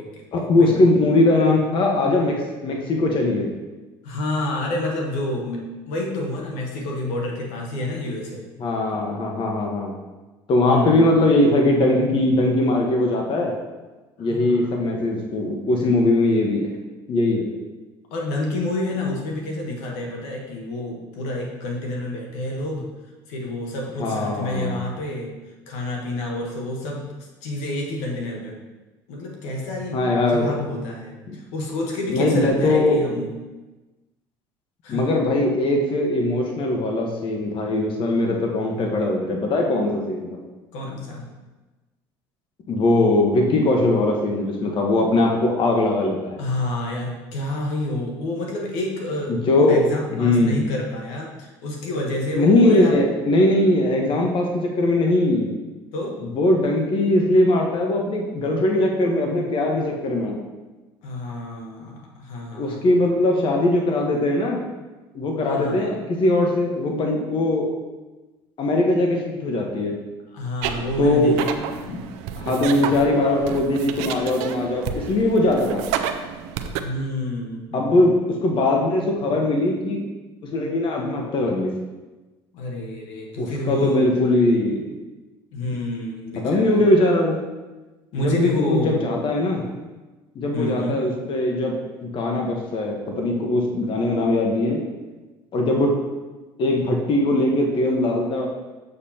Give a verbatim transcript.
अब वो इसको मूवी का नाम था आजा मेक्स, मेक्सिको चलिए। हाँ अरे मतलब जो वही तो हुआ ना, मेक्सिको के बॉर्डर के पास ही है ना यू एस ए। हाँ हाँ हाँ हाँ हाँ। तो वहां पे भी हम्म। मतलब यही था कि डंकी डंकी मार के वो जाता है। यही हाँ। सब मैसेज उस मूवी में ये भी है। यही है। और डंकी मूवी है ना, उसमें भी कैसे दिखाता है पता है, कि वो पूरा एक कंटेनर में बैठे हैं लोग, फिर वो सब कुछ साथ में है हाँ वहां पे, खाना पीना और सब वो सब चीजें एक ही कंटेनर में। मतलब कैसा ये हाँ यार। खराब होता है, वो सोच के भी भाई कैसा मैं लगता तो, है कि हम मगर भाई एक इमोशनल वाला सीन था, इमोशनल, मेरे तो रोंगटे खड़े हो गए थे। पता है कौन सा सीन था? कौन सा? वो विक्की कौशल वाला सीन जिसमें था वो अपने आप को आग लगा लेता है। हाँ यार क्या ही हो वो, मतलब एक जो गुड एग्जाम पास नहीं हम्म कर पाया, उसकी वजह से वो नहीं पूरे आप। नहीं नहीं, एग्जाम पास के चक्कर में नहीं। तो वो डंकी इसलिए मारता है, वो अपनी गर्लफ्रेंड के चक्कर में, अपने प्यार के चक्कर में। हाँ हाँ हाँ हाँ। उसकी मतलब शादी जो करा देते हैं ना, वो करा देते हाँ हैं किसी और से। वो पं, वो अमेरिका जाके शिफ्ट हो जाती है। हाँ वो तो मैंने देखा था। हाँ, तो वो बेचारी बार बार बोलती है कि तुम आ जाओ, तुम आ जाओ, इसलिए वो जाता है। हम्म। अब उसको बाद में उसको खबर मिली कि उस लड़की ने आत्महत्या कर ली। अरे रे, तो फिर उसका वो। तो बिल्कुल ही हम्म खत्म ही हो बेचारा। गया बेचारा वो। मुझे जब भी वो। वो जब जाता है ना, जब वो हम्म जाता हम्म। है उस पे, जब गाना बजता है, पता नहीं को उस गाने का नाम याद नहीं है। और जब वो एक भट्टी को लेके तेल डालता है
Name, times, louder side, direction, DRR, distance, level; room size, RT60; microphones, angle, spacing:
voice 1, 0.3-3.5 8.6-9.9 10.5-13.5 14.2-16.7 17.1-17.4 24.0-24.8 29.9-30.5 31.3-31.4 32.1-33.1 34.9-40.4 42.7-46.4 49.3-50.6 52.3-55.5 56.3-60.4 62.6-64.6 65.1-67.7 68.6-70.0 71.0-71.6 71.8-72.0 72.4-75.8 77.7-80.0 80.4-81.7 83.4-84.8 86.4-87.4 88.2-89.7 90.3-91.8 92.0-94.8 95.5-96.0 96.6-98.5, left 2 dB, 50° left, 1 dB, 1.2 m, -20 dB
voice 2, 4.0-8.4 8.9-9.1 10.7-11.0 14.3-14.6 18.1-22.9 23.3-25.3 25.7-27.1 27.4-28.6 29.1-30.0 30.3-33.3 34.8-35.1 40.7-41.2 46.4-52.9 55.9-56.2 61.0-62.8 65.5-66.0 70.3-71.5 76.8-78.4 82.5-84.0 85.5-86.8 88.1-89.0 90.5-91.0 95.6-95.8, left 1 dB, 80° left, 0 dB, 1.2 m, -28 dB
sound 1, 70.6-76.8, right 8 dB, 80° right, 0.5 m, -30 dB
7.1 x 6.7 x 2.9 m, 1.2 s
supercardioid pair, 85°, 11 cm